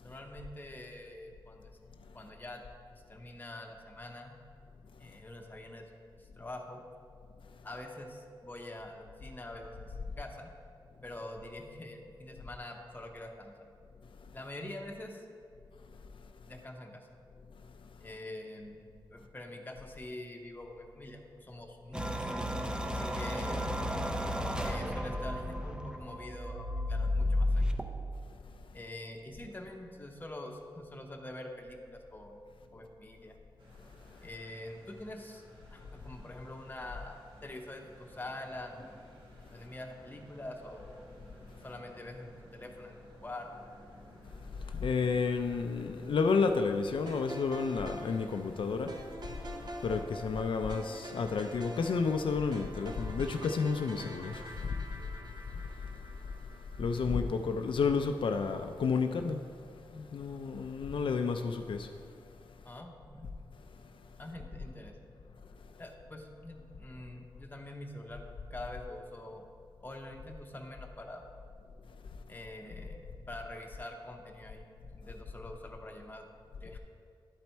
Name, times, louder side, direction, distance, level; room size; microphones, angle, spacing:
voice 1, 0.0-1.7 2.1-2.6 2.9-4.4 5.0-5.8 6.4-6.8 7.6-10.5 11.0-13.7 14.3-15.3 16.5-17.1 18.0-18.9 19.1-22.3 22.9-23.7 24.6-27.6 28.7-32.4 32.7-33.3 34.2-35.4 35.7-37.2 37.4-38.9 39.5-41.1 41.6-43.7 62.6-63.3 63.8-64.9 65.8-69.4 69.8-71.2 72.3-73.0 73.3-74.7 74.9-76.3 76.6-76.8, left 1 dB, 20° left, 0.8 m, -45 dB
sound 1, 21.9-27.8, left 1 dB, 10° right, 0.5 m, -32 dB
sound 2, 33.6-50.2, right 1 dB, 70° right, 1.7 m, -57 dB
voice 2, 44.6-49.0 49.8-55.0 56.8-59.5 59.9-61.9, left 5 dB, 75° left, 0.4 m, -31 dB
sound 3, 47.1-57.3, right 1 dB, 55° right, 0.7 m, -46 dB
11.5 x 4.1 x 4.5 m
wide cardioid pair, 120°, 9 cm